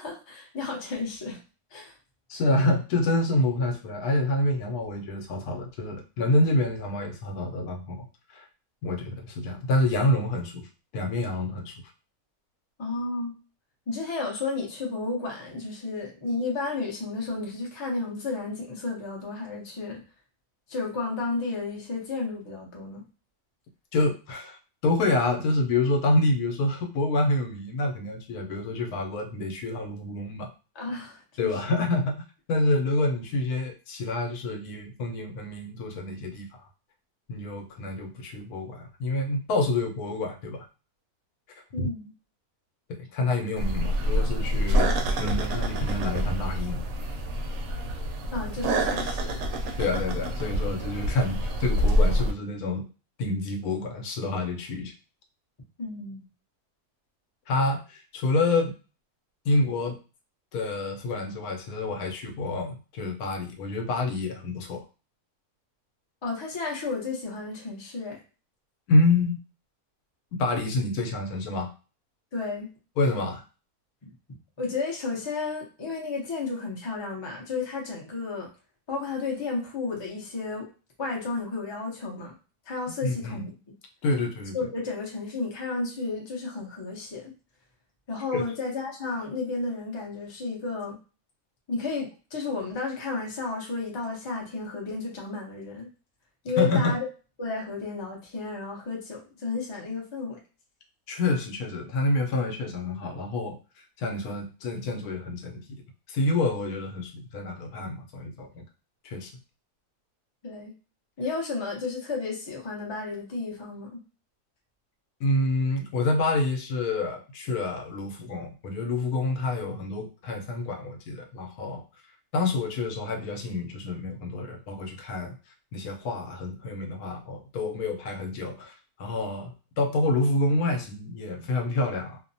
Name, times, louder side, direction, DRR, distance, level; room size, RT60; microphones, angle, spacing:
voice 1, 0.0-1.4 1.7-1.9 12.8-13.3 13.9-20.0 20.7-23.0 30.7-31.8 41.7-42.1 48.3-49.4 55.8-56.2 66.2-68.2 72.3-72.7 74.0-78.5 78.9-80.7 81.0-82.3 82.7-83.5 84.5-87.3 88.1-91.0 91.7-95.9 96.4-97.1 97.4-100.4 110.4-110.7 111.2-114.0, left 3 dB, 35° left, -1 dB, 0.4 m, -32 dB
voice 2, 2.3-8.1 8.3-8.5 8.8-10.7 10.9-11.7 23.9-24.6 24.8-30.5 31.4-32.2 32.5-36.6 37.3-40.6 41.8-41.9 43.0-46.9 49.8-52.9 53.2-54.9 57.5-58.7 59.4-60.0 60.5-64.8 68.9-69.4 70.3-71.7 73.0-73.4 83.0-83.5 84.0-84.6 88.3-88.4 96.6-96.9 101.1-103.6 104.0-105.8 106.1-108.6 109.0-109.3 115.2-121.8 122.3-125.4 125.7-132.2, left 2 dB, 80° left, 3 dB, 1.1 m, -27 dB
sound 1, 43.6-52.3, equal, 70° right, 0.9 m, -26 dB
2.7 x 2.0 x 2.6 m, 0.33 s
omnidirectional pair, 1.6 m